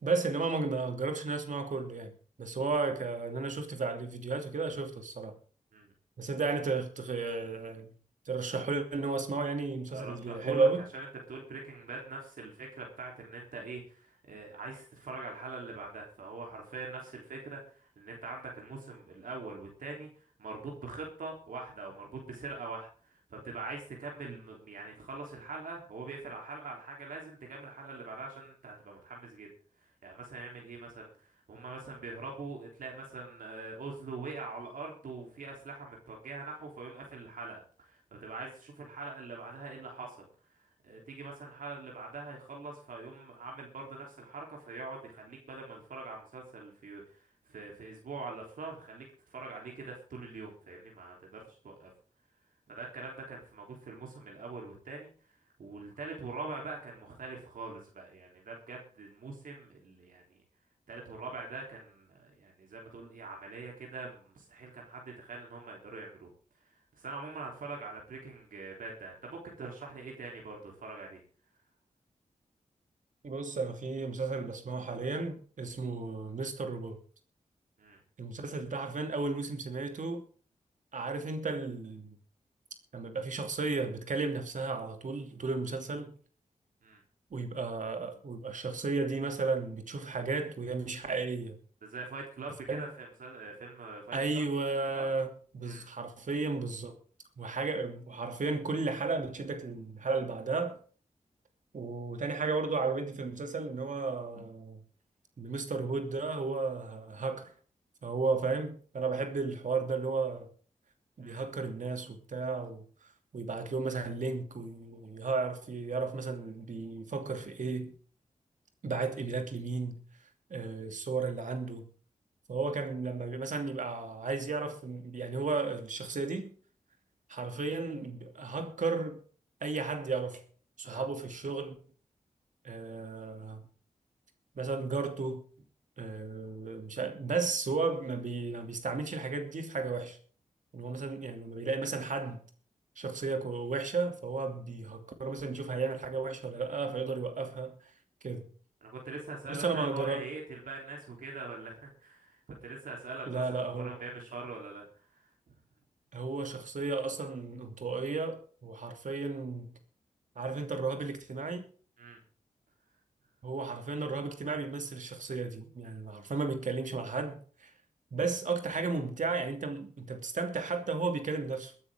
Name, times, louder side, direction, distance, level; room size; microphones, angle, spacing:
voice 1, 0.0-2.1 2.4-5.3 6.2-7.9 8.3-10.8 73.2-77.0 78.2-80.2 80.9-82.2 82.9-86.1 87.3-91.6 92.7-92.9 94.1-97.0 97.4-100.8 101.7-104.8 105.4-107.5 108.0-110.5 111.2-117.9 118.8-120.0 120.5-121.9 122.5-126.5 127.3-129.2 129.6-130.4 130.8-131.8 132.6-133.6 134.5-135.4 136.0-140.2 140.7-142.4 143.0-147.7 148.2-148.4 149.4-150.2 153.3-154.0 156.1-159.7 160.4-161.6 163.4-167.7 168.1-171.7, right 4 dB, 70° right, 2.8 m, -34 dB
voice 2, 9.9-10.7 10.9-29.5 29.8-31.1 31.5-40.3 40.8-47.2 47.5-51.9 52.7-55.1 55.6-60.4 60.9-66.3 67.0-71.2 77.8-78.0 86.8-87.0 91.8-94.4 95.0-95.1 95.6-95.8 111.2-111.4 130.8-131.0 148.8-154.9 155.1-155.3 162.0-162.2, right 3 dB, 90° right, 3.6 m, -43 dB
23.0 x 9.6 x 3.7 m
wide cardioid pair, 80°, 14 cm